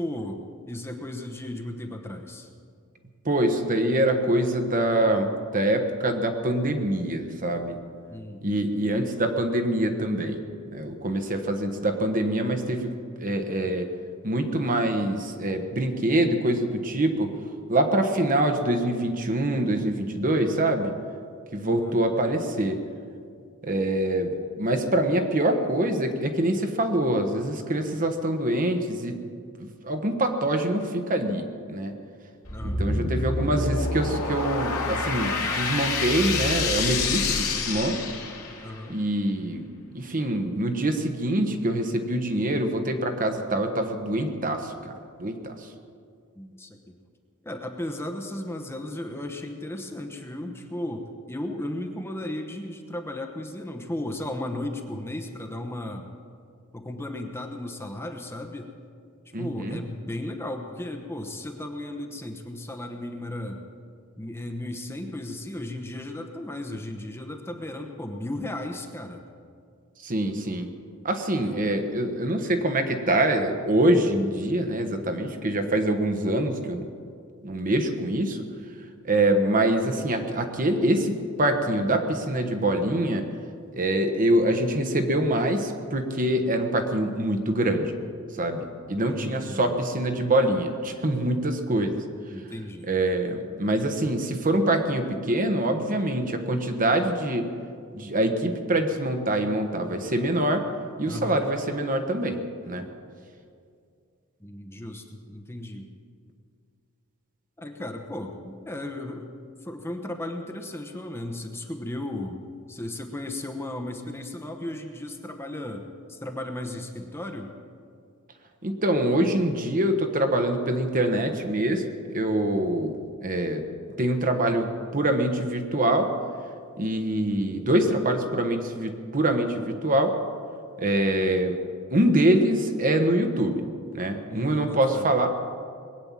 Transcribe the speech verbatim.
Isso é coisa de, de muito tempo atrás? Pô, isso daí era coisa da, da época da pandemia, sabe? Hum. E, e antes da pandemia também. Eu comecei a fazer antes da pandemia, mas teve é, é, muito mais é, brinquedo e coisa do tipo lá para final de dois mil e vinte e um, dois mil e vinte e dois, sabe? Que voltou a aparecer. É, mas para mim a pior coisa é que nem você falou, às vezes as crianças elas estão doentes e algum patógeno fica ali, né? Então já teve algumas vezes que eu, que eu assim, desmontei, né? É uma equipe de desmonte. E, enfim, no dia seguinte que eu recebi o dinheiro, voltei para casa e tal, eu tava doentaço, cara, doentaço. Isso aqui. Cara, apesar dessas mazelas, eu, eu achei interessante, viu? Tipo, eu, eu não me incomodaria de, de trabalhar com isso, não. Tipo, sei lá, uma noite por mês para dar uma, uma complementada no salário, sabe? Tipo, uhum. É bem legal, porque, pô, se você tá ganhando oitocentos, como o salário mínimo era mil e cem, coisa assim, hoje em dia já deve estar mais, hoje em dia já deve estar beirando, pô, mil reais, cara. Sim, sim. Assim, é, eu, eu não sei como é que tá hoje em dia, né, exatamente, porque já faz alguns anos que eu não mexo com isso, é, mas, assim, aquele, esse parquinho da piscina de bolinha, é, eu, a gente recebeu mais porque era um parquinho muito grande, sabe? E não tinha só piscina de bolinha, tinha muitas coisas. Entendi. É, mas assim, se for um parquinho pequeno, obviamente a quantidade de, de a equipe para desmontar e montar vai ser menor e o salário vai ser menor também, né? Justo, entendi. Aí, cara, pô, é, foi, foi um trabalho interessante, pelo menos. Você descobriu, você, você conheceu uma, uma experiência nova e hoje em dia você trabalha, você trabalha mais em escritório? Então, hoje em dia eu estou trabalhando pela internet mesmo, eu é, tenho um trabalho puramente virtual e dois trabalhos puramente, puramente virtual, é, um deles é no YouTube, né? Um eu não posso falar,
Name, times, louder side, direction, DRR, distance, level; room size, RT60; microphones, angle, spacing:
voice 1, 0.0-2.5 8.1-9.0 21.6-22.0 32.5-32.8 38.6-39.0 46.4-46.9 47.4-56.0 56.7-58.7 59.4-63.6 64.2-69.2 71.4-71.7 89.1-89.8 92.3-92.9 101.1-101.4 104.4-105.9 107.6-109.3 109.6-112.4 112.7-117.5 134.3-135.1, left 1 dB, 10° left, 4 dB, 1.0 m, -35 dB
voice 2, 3.2-7.8 8.4-10.4 10.7-13.9 14.2-17.3 17.7-20.9 21.5-22.8 23.6-29.1 29.6-31.4 31.7-31.9 32.6-38.0 38.9-39.6 39.9-45.5 59.3-59.8 70.0-70.7 71.0-76.8 77.4-78.5 79.0-83.2 83.8-87.9 88.4-92.0 92.9-97.5 97.9-100.6 101.0-102.4 102.7-102.8 118.6-121.8 122.1-122.9 123.2-123.6 124.0-126.1 126.8-130.1 130.8-131.5 131.9-133.6 133.9-135.3, right 1 dB, 40° right, 5 dB, 1.2 m, -25 dB
sound 1, 32.4-38.7, left 3 dB, 75° left, 2.8 m, -27 dB
21.0 x 8.9 x 7.4 m, 2.3 s
head